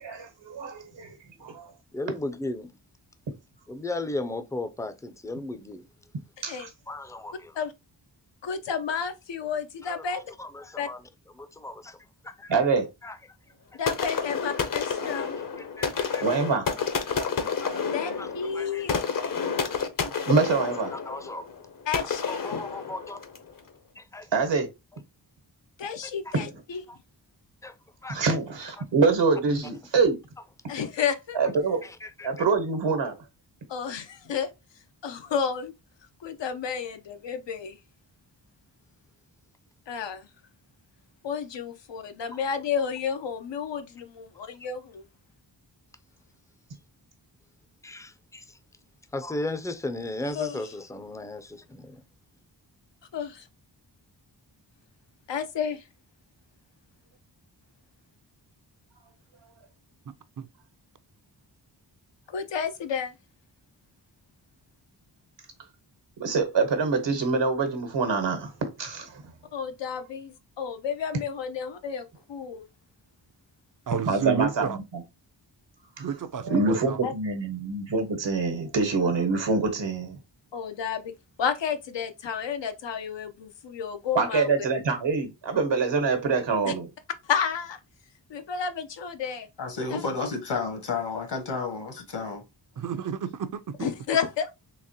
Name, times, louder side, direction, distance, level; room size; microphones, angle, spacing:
voice 1, 0.0-1.7 6.4-6.7 12.5-12.8 16.2-16.7 17.6-17.9 20.3-20.9 24.3-24.7 26.3-26.4 28.1-30.2 31.3-31.8 32.2-33.2 66.2-68.5 68.8-69.2 74.0-74.8 76.0-76.1 76.5-80.2 84.1-86.9, right 4 dB, 85° right, 1.2 m, -25 dB
voice 2, 1.9-2.8 3.7-5.9 6.9-7.6 9.8-11.0 11.3-12.0 12.2-12.6 13.0-13.2 13.7-13.8 15.1-15.3 15.6-16.3 17.6-17.7 18.2-18.3 18.5-18.9 20.9-21.4 22.3-23.2 24.0-24.3 26.3-26.4 26.9-27.0 27.6-27.7 28.0-28.3 28.8-28.9 31.8-32.4 47.8-48.6 49.1-52.0, left 2 dB, 10° left, 0.4 m, -36 dB
voice 3, 6.4-6.7 7.6-7.7 8.4-10.3 10.8-10.9 13.7-15.4 17.9-19.0 21.9-22.6 25.8-26.8 30.7-31.4 33.7-34.5 35.0-35.7 36.2-37.8 39.9-40.3 41.2-45.0 50.4-50.7 53.1-53.5 55.3-55.9 62.3-63.1 69.5-72.7 77.0-77.1 80.5-81.1 81.4-84.7 86.6-86.7 87.2-87.8 88.3-89.5 89.9-90.0 93.8-94.5, left 7 dB, 90° left, 0.7 m, -31 dB
sound 1, 13.9-23.5, left 6 dB, 50° left, 0.7 m, -30 dB
voice 4, 60.1-60.5 73.9-74.8 76.0-77.0 92.8-93.8, right 8 dB, 50° right, 0.5 m, -31 dB
voice 5, 89.6-92.4, left 4 dB, 75° left, 1.4 m, -31 dB
4.0 x 2.8 x 2.7 m
wide cardioid pair, 90°, 43 cm